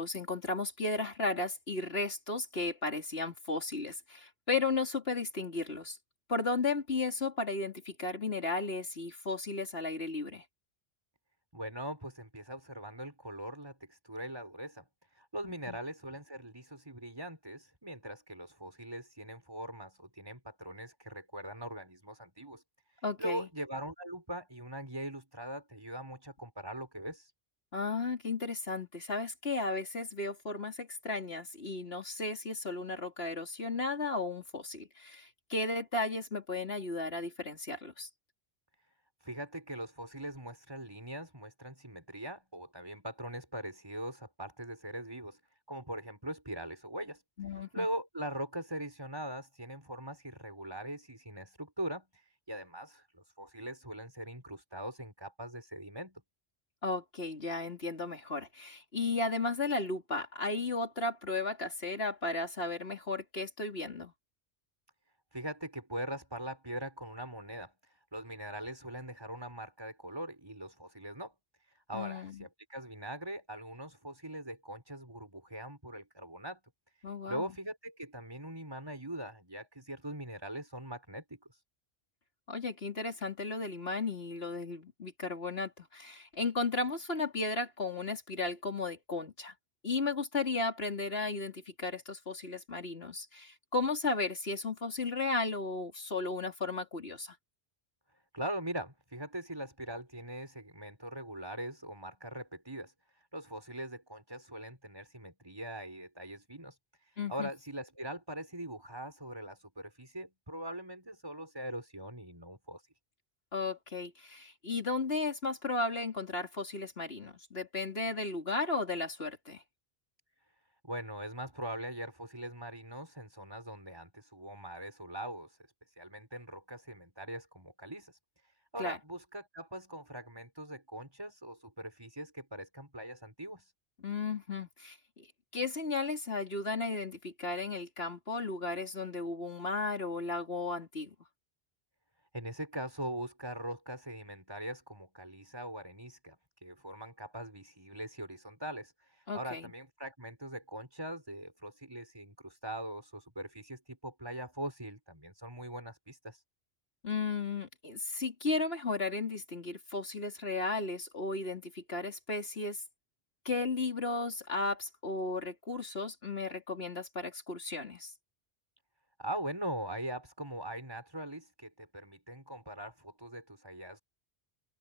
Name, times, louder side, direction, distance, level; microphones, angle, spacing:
voice 1, 0.0-6.0 6.3-10.4 15.4-15.8 23.0-23.5 27.7-38.1 47.4-47.9 56.8-64.1 71.9-72.4 77.0-77.5 82.5-89.5 89.8-97.4 107.2-107.5 113.5-119.6 128.8-129.0 134.0-135.3 135.5-141.1 149.3-149.7 157.0-162.8 163.5-168.1, left 3 dB, 70° left, 3.7 m, -34 dB
voice 2, 11.5-14.9 15.1-22.6 22.9-27.3 39.2-45.4 45.7-47.2 47.7-56.2 65.3-71.3 71.6-76.6 77.3-81.6 98.3-112.9 120.8-125.6 125.9-133.7 142.3-146.4 146.6-156.4 169.2-174.0, right 1 dB, 25° right, 5.7 m, -41 dB
omnidirectional pair, 1.1 m